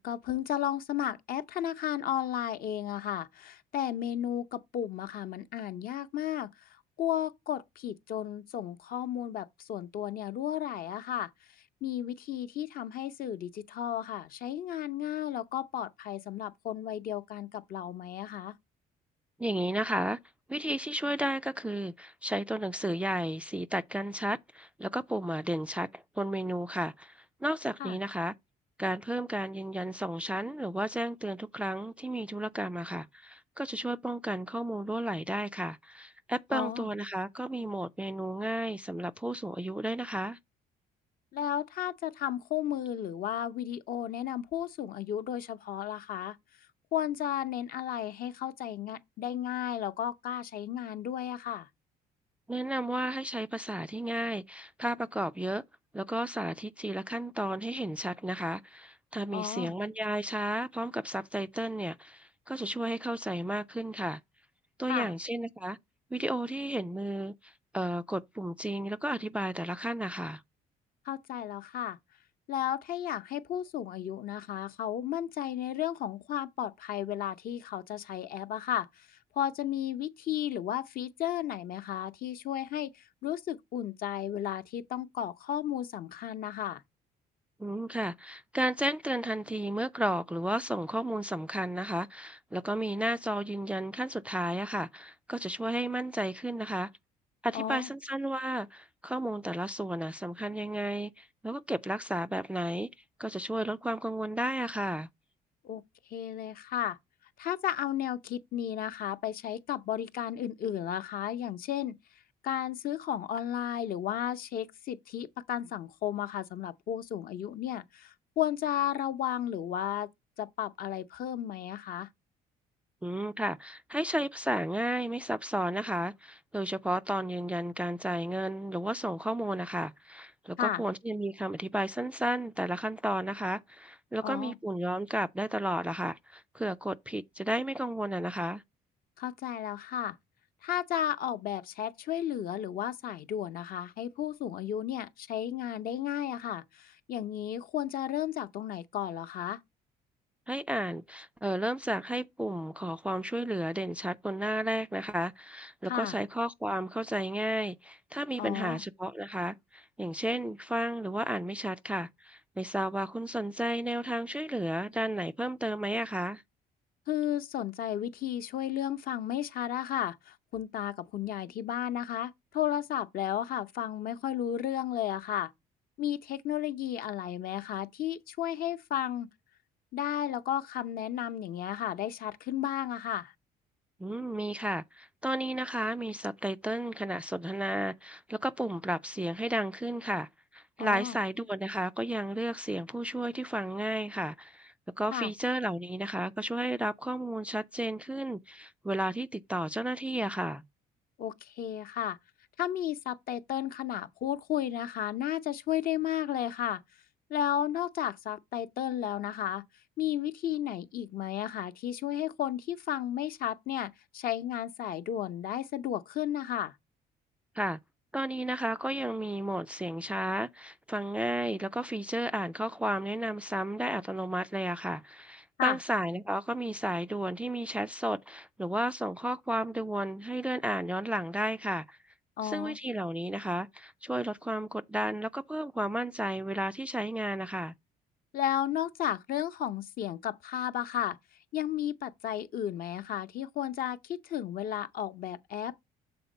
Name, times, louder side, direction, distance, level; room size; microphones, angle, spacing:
voice 1, 0.0-6.7 7.0-11.3 11.8-18.5 27.8-28.0 36.5-36.9 41.3-46.4 46.9-51.7 59.3-59.7 64.9-65.1 71.1-72.0 72.5-78.9 79.4-82.9 83.2-86.8 97.5-97.9 105.6-105.8 106.1-107.0 107.4-112.0 112.4-120.1 120.4-122.1 130.6-130.8 134.2-134.6 139.2-140.2 140.6-149.6 155.9-156.2 158.4-158.8 167.1-175.5 176.0-179.3 179.9-183.3 190.8-191.2 195.1-195.3 201.2-202.2 202.6-206.8 207.3-209.6 210.0-216.7 225.6-225.8 232.4-232.8 238.3-241.2 241.5-245.8, left 11 dB, 60° left, 0.7 m, -33 dB
voice 2, 19.4-20.2 20.5-28.3 28.8-40.4 52.5-55.6 55.9-64.2 64.8-65.8 66.1-70.4 87.6-96.9 97.4-102.9 103.2-105.1 123.0-138.6 150.5-166.4 184.0-190.3 190.5-200.6 217.6-217.8 218.1-232.0 232.4-237.7, right 1 dB, 5° right, 0.3 m, -33 dB
6.9 x 3.6 x 5.1 m
cardioid pair, 110°, 17 cm